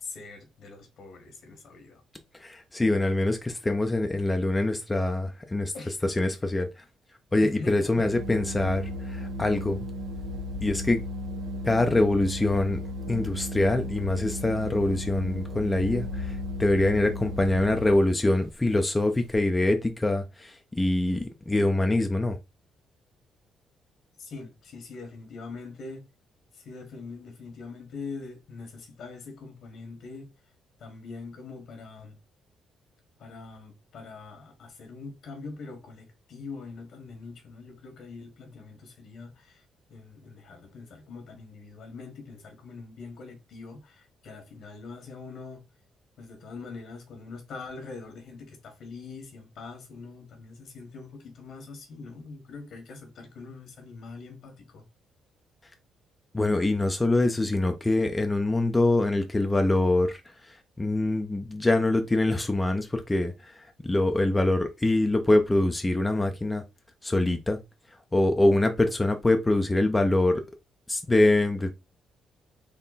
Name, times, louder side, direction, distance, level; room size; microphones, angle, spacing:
voice 1, 0.0-2.0 5.7-6.0 7.4-8.1 24.2-26.1 26.5-30.3 30.8-32.2 33.2-39.6 39.9-45.6 46.2-54.8, left 4 dB, 70° left, 1.4 m, -43 dB
voice 2, 2.4-5.7 6.0-6.7 7.3-9.8 10.6-11.0 11.6-12.8 13.1-22.4 56.3-66.6 67.0-67.6 68.1-70.4 70.9-71.7, left 2 dB, 15° left, 0.5 m, -24 dB
Organ, 7.8-18.2, left 1 dB, 70° right, 0.6 m, -35 dB
3.7 x 2.1 x 4.0 m
cardioid pair, 90°, 0 cm